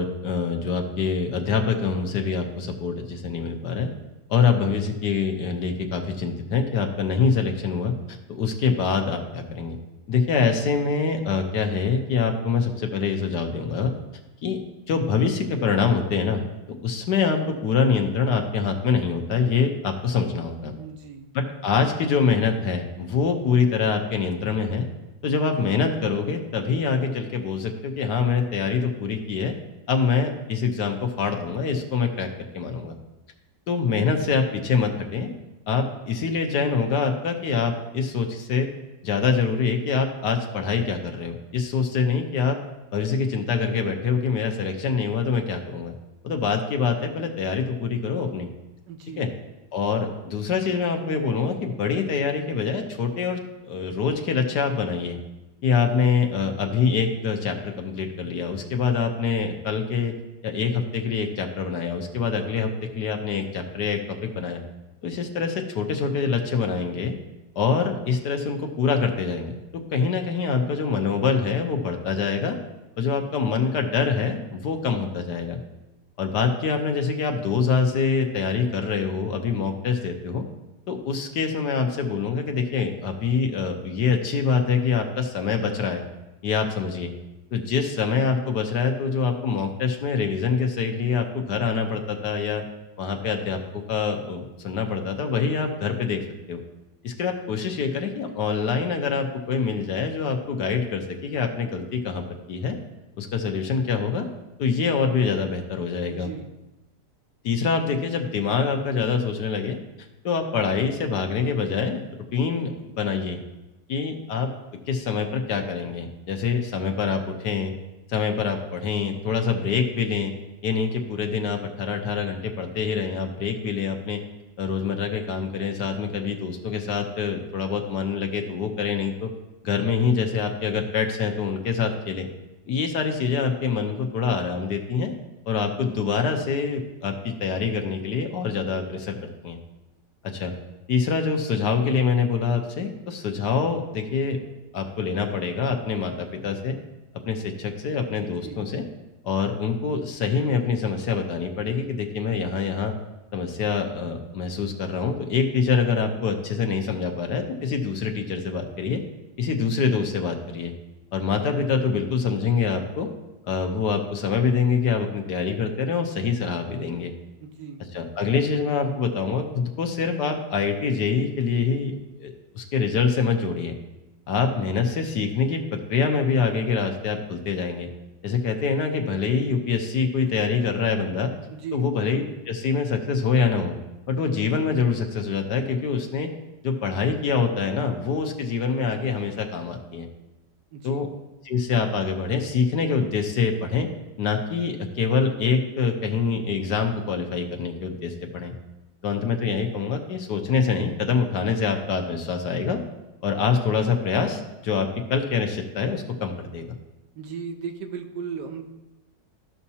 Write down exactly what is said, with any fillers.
अ, जो आपके अध्यापक हैं उनसे भी आपको सपोर्ट अच्छे से नहीं मिल पा रहा है और आप भविष्य के अ, लेके काफ़ी चिंतित हैं कि आपका नहीं सिलेक्शन हुआ, तो उसके बाद आप क्या करेंगे? देखिए ऐसे में अ, क्या है कि आपको मैं सबसे पहले ये सुझाव दूँगा कि जो भविष्य के परिणाम होते हैं ना, तो उसमें आपको पूरा नियंत्रण आपके हाथ में नहीं होता है, ये आपको समझना होगा। जी। बट आज की जो मेहनत है, वो पूरी तरह आपके नियंत्रण में है। तो जब आप मेहनत करोगे, तभी आगे चल के बोल सकते हो कि हाँ, मैंने तैयारी तो पूरी की है, अब मैं इस एग्ज़ाम को फाड़ दूँगा, इसको मैं क्रैक करके मानूँगा। तो मेहनत से आप पीछे मत हटें। आप इसीलिए चयन होगा आपका कि आप इस सोच से ज़्यादा ज़रूरी है कि आप आज पढ़ाई क्या कर रहे हो। इस सोच से नहीं कि आप भविष्य की चिंता करके बैठे हो कि मेरा सिलेक्शन नहीं हुआ तो मैं क्या करूँगा? वो तो बाद की बात है, पहले तैयारी तो पूरी करो अपनी, ठीक जी। है? और दूसरा चीज़ मैं आपको ये बोलूँगा कि बड़ी तैयारी के बजाय छोटे और अ, रोज़ के लक्ष्य आप बनाइए कि आपने अ, अभी एक चैप्टर कंप्लीट कर लिया, उसके बाद आपने कल के या एक हफ्ते के लिए एक चैप्टर बनाया, उसके बाद अगले हफ्ते के लिए आपने एक चैप्टर या एक टॉपिक बनाया। तो इस इस तरह से छोटे-छोटे लक्ष्य बनाएँगे और इस तरह से उनको पूरा करते जाएँगे, तो कहीं न कहीं आपका जो मनोबल है वो बढ़ता जाएगा और जो आपका मन का डर है वो कम होता जाएगा। और बात की आपने जैसे कि आप दो साल से तैयारी कर रहे हो, अभी मॉक टेस्ट देते हो, तो उस केस में मैं आपसे बोलूँगा कि देखिए अभी अ, ये अच्छी बात है कि आपका समय बच रहा है, ये आप समझिए। तो जिस समय आपको बच रहा है, तो जो आपको मॉक टेस्ट में रिवीज़न के सही लिए आपको घर आना पड़ता था या वहाँ पे अध्यापकों का अ, सुनना पड़ता था, वही आप घर पे देख सकते हो। इसके लिए आप कोशिश ये करें कि ऑनलाइन अगर आपको कोई मिल जाए जो आपको गाइड कर सके कि आपने गलती कहाँ पर की है, उसका सॉल्यूशन क्या होगा, तो ये और भी ज़्यादा बेहतर हो जाएगा। जी। तीसरा आप देखिए जब दिमाग आपका ज़्यादा सोचने लगे, तो आप पढ़ाई से भागने के बजाय रूटीन बनाइए कि आप किस समय पर क्या करेंगे। जैसे समय पर आप उठें, समय पर आप पढ़ें, थोड़ा-सा ब्रेक भी लें। ये नहीं कि पूरे दिन आप अठारह अठारह घंटे पढ़ते ही रहें, आप ब्रेक भी लें, अपने अ, रोज़मर्रा के काम करें, साथ में कभी दोस्तों के साथ थोड़ा बहुत मन लगे तो वो करें, नहीं तो घर में ही जैसे आपके अगर पेट्स हैं तो उनके साथ खेलें। ये सारी चीज़ें आपके मन को थोड़ा आराम देती हैं और आपको दोबारा से आपकी तैयारी करने के लिए और ज़्यादा अग्रसर करती हैं। अच्छा, तीसरा जो सुझाव के लिए मैंने बोला आपसे, तो सुझाव देखिए आपको लेना पड़ेगा अपने माता-पिता से, अपने शिक्षक से, अपने जी। दोस्तों से और उनको सही में अपनी समस्या बतानी पड़ेगी कि देखिए मैं यहाँ-यहाँ समस्या अ, महसूस कर रहा हूँ। तो एक टीचर अगर आपको अच्छे से नहीं समझा पा रहा है, तो किसी दूसरे टीचर से बात करिए, किसी दूसरे दोस्त से बात करिए और माता-पिता तो बिल्कुल समझेंगे आपको। अ, वो आपको समय भी देंगे कि आप अपनी तैयारी करते रहें और सही सलाह भी देंगे। जी। अच्छा, अगली चीज़ मैं आपको बताऊँगा, खुद को सिर्फ़ आप आईआईटी, जेईई के लिए ही अ, उसके रिज़ल्ट से मत जोड़िए। आप मेहनत से सीखने की प्रक्रिया में भी आगे के रास्ते आप खुलते जाएँगे। जैसे कहते हैं ना कि भले ही यूपीएससी कोई तैयारी कर रहा है बंदा, जी। तो वो भले ही यूपीएससी में सक्सेस हो या ना हो, बट वो जीवन में ज़रूर सक्सेस हो जाता है क्योंकि उसने जो पढ़ाई किया होता है ना, वो उसके जीवन में आगे हमेशा काम आती है। तो जी। इस चीज़ से आप आगे बढ़ें, सीखने के उद्देश्य से पढ़ें, ना कि केवल एक कहीं एग्ज़ाम को क्वालीफ़ाई करने के उद्देश्य से पढ़ें। तो अंत में तो यही कहूँगा कि सोचने से नहीं, कदम उठाने से आपका आत्मविश्वास आएगा और आज थोड़ा-सा प्रयास जो आपकी कल की अनिश्चितता है, उसको कम कर देगा। जी, देखिए बिल्कुल अम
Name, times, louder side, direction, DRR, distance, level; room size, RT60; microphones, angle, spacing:
voice 1, 0.0-3.9 4.3-9.8 10.1-13.9 14.4-14.6 14.9-16.4 16.7-20.7 21.3-24.9 25.2-29.5 29.9-32.9 33.7-35.3 35.7-38.7 39.0-42.6 42.9-45.9 46.2-48.5 49.2-49.3 49.7-55.2 55.6-60.1 60.4-64.6 65.0-67.1 67.6-69.5 69.9-72.6 73.0-75.6 76.2-80.4 80.9-86.0 86.4-87.1 87.5-92.6 93.0-96.2 96.5-96.6 97.0-102.7 103.2-104.3 104.6-106.3 107.4-109.8 110.2-112.0 112.3-113.4 113.9-114.5 114.9-117.7 118.1-120.3 120.6-124.2 124.6-129.3 129.6-132.3 132.7-135.1 135.5-139.2 139.4-139.6 140.3-140.5 140.9-144.4 144.7-146.8 147.3-148.8 149.2-152.9 153.3-159.0 159.4-160.7 161.1-163.1 163.4-167.1 167.9-173.7 174.3-177.9 178.2-181.3 181.7-183.8 184.1-186.3 186.6-190.1 190.8-191.1 191.4-193.9 194.2-198.5 199.0-202.8 203.2-206.6, left 5 dB, 75° left, 4 dB, 1.4 m, -25 dB
voice 2, 20.8-21.3 48.9-49.3 106.1-106.5 148.4-148.6 167.4-167.8 181.5-181.8 190.7-191.1 207.1-208.6, right 6 dB, 80° right, 5 dB, 1.4 m, -36 dB
13.5 x 5.8 x 2.8 m, 1.0 s
omnidirectional pair, 1.9 m